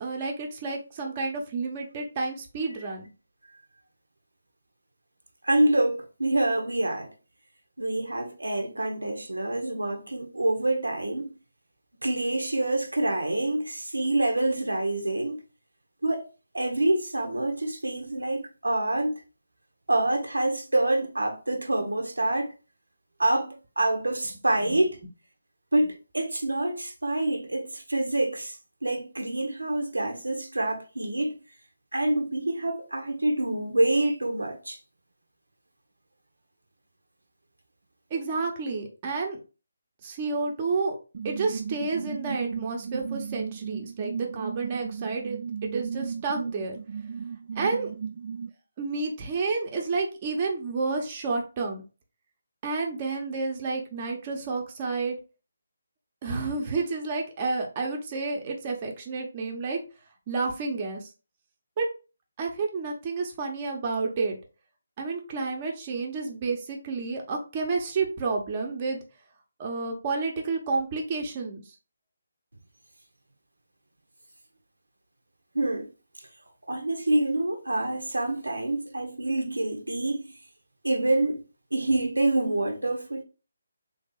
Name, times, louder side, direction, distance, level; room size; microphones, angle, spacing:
voice 1, 0.0-3.1 24.7-24.8 38.1-39.4 40.0-41.0 41.2-46.8 47.5-47.9 48.8-51.8 52.6-55.1 56.2-59.8 60.3-61.1 61.8-61.9 62.4-64.4 65.0-69.0 69.6-71.7, right 4 dB, 30° right, 0.9 m, -30 dB
voice 2, 5.4-7.1 7.8-11.3 12.0-15.4 16.0-16.3 16.5-19.2 19.9-22.5 23.2-25.0 25.7-31.3 31.9-34.8 75.5-75.9 76.7-80.3 80.8-81.4 81.7-83.2, right 1 dB, 90° right, 0.8 m, -26 dB
Morse-Sine, 41.1-48.5, right 6 dB, 45° right, 0.3 m, -35 dB
3.3 x 2.7 x 3.9 m
figure-of-eight pair, 150°, 0 cm